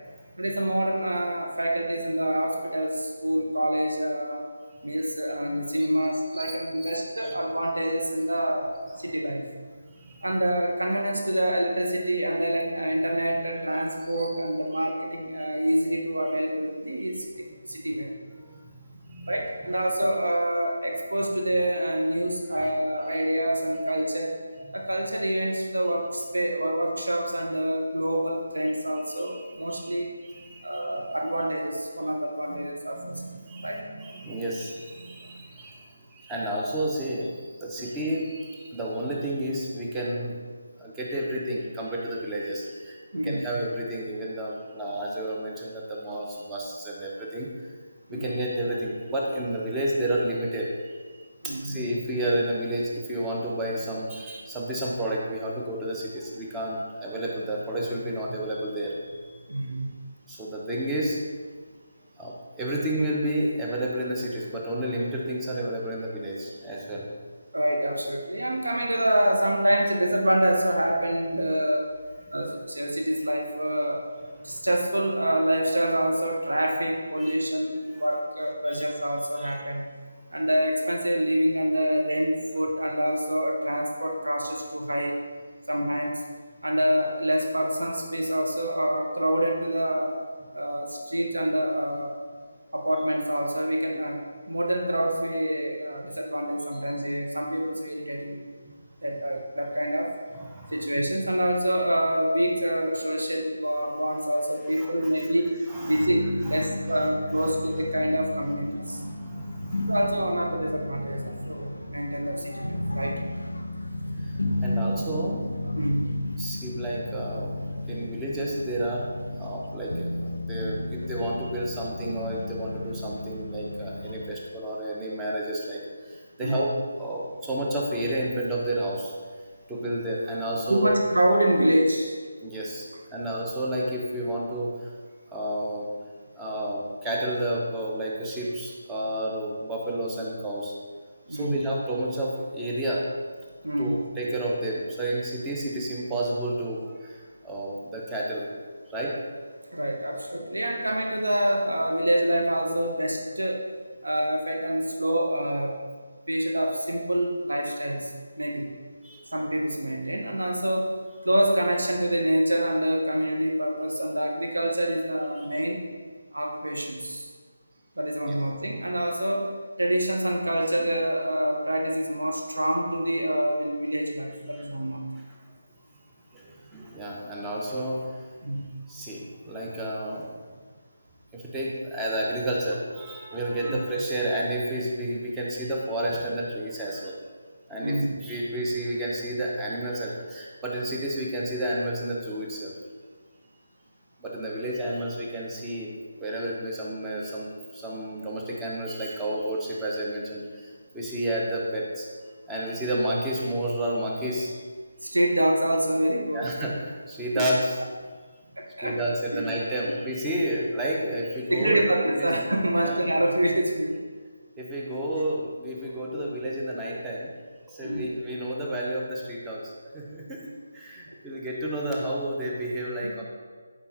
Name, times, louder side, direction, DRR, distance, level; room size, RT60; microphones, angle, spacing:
voice 1, 0.4-4.5 4.8-9.5 10.2-18.1 19.3-24.3 24.7-30.1 30.6-33.2 33.6-33.8 43.1-43.4 48.1-48.3 51.4-51.8 59.5-59.9 67.5-71.9 72.3-74.0 74.4-79.9 80.3-85.2 85.7-86.2 86.6-90.1 90.5-92.2 92.7-94.2 94.5-98.4 99.0-100.1 100.7-105.5 105.8-109.0 109.9-113.1 115.7-116.0 126.4-126.6 130.7-132.2 141.3-141.6 143.6-144.0 149.7-153.6 154.0-155.7 156.3-158.1 158.4-158.7 159.3-160.9 161.2-165.8 166.3-167.3 168.0-169.5 169.8-175.0 178.4-178.6 183.7-183.8 187.8-188.1 205.0-206.5 207.4-207.5 208.6-208.9 209.3-209.4 211.5-214.0 217.8-218.1 223.0-223.1, right 1 dB, 85° right, 0 dB, 0.6 m, -26 dB
voice 2, 6.3-7.3 9.9-10.3 14.1-14.3 18.4-19.3 22.5-22.7 24.6-24.7 29.1-30.9 32.5-32.6 32.9-40.4 40.8-43.0 43.2-47.5 48.1-51.0 51.4-59.4 60.3-61.2 62.2-67.1 74.4-74.7 77.2-77.3 78.6-78.8 79.4-79.6 100.3-100.9 104.8-105.3 105.7-106.1 106.5-107.1 107.4-107.5 107.8-107.9 108.9-110.0 114.2-115.5 116.4-117.5 117.9-125.8 126.1-126.7 127.0-129.1 129.7-130.9 132.4-132.9 133.1-134.9 135.3-135.9 136.4-140.7 141.3-143.1 143.8-148.5 148.9-149.2 159.0-159.3 165.4-165.5 174.4-174.6 176.3-178.3 178.9-180.3 181.3-187.2 187.7-192.7 194.2-195.9 196.2-202.1 202.5-204.6 206.3-207.8 208.8-212.3 212.8-213.0 214.6-217.3 217.7-223.2, right 1 dB, 10° right, -4 dB, 0.6 m, -31 dB
sound 1, 105.9-124.4, left 1 dB, 85° left, 0.3 m, -33 dB
4.3 x 3.6 x 2.8 m, 1.5 s
figure-of-eight pair, 160°, 0 cm